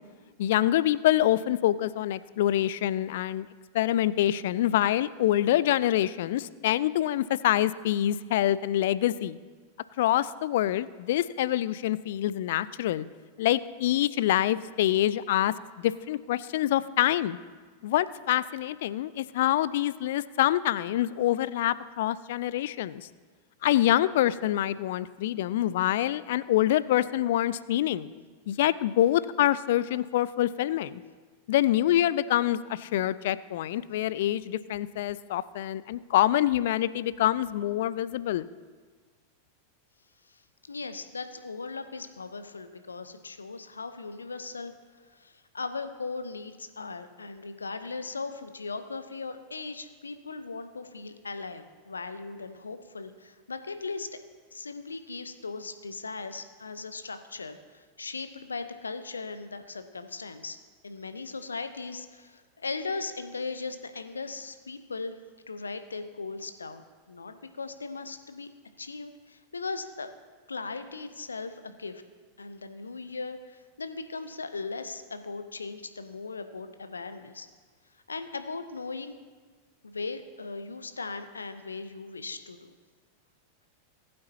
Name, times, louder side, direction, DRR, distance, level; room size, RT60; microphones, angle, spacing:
voice 1, 0.4-3.5 3.7-9.4 10.0-13.1 13.4-17.4 17.8-23.1 23.6-28.1 28.5-31.0 31.5-38.5, left 13 dB, 55° left, 17 dB, 0.3 m, -26 dB
voice 2, 40.7-54.1 54.5-60.6 60.8-65.2 65.5-68.5 68.8-70.1 70.5-72.0 72.4-77.5 78.1-79.2 79.8-82.7, left 4 dB, 75° left, 9 dB, 0.7 m, -38 dB
19.5 x 8.6 x 2.8 m, 1.5 s
figure-of-eight pair, 90°, 0 cm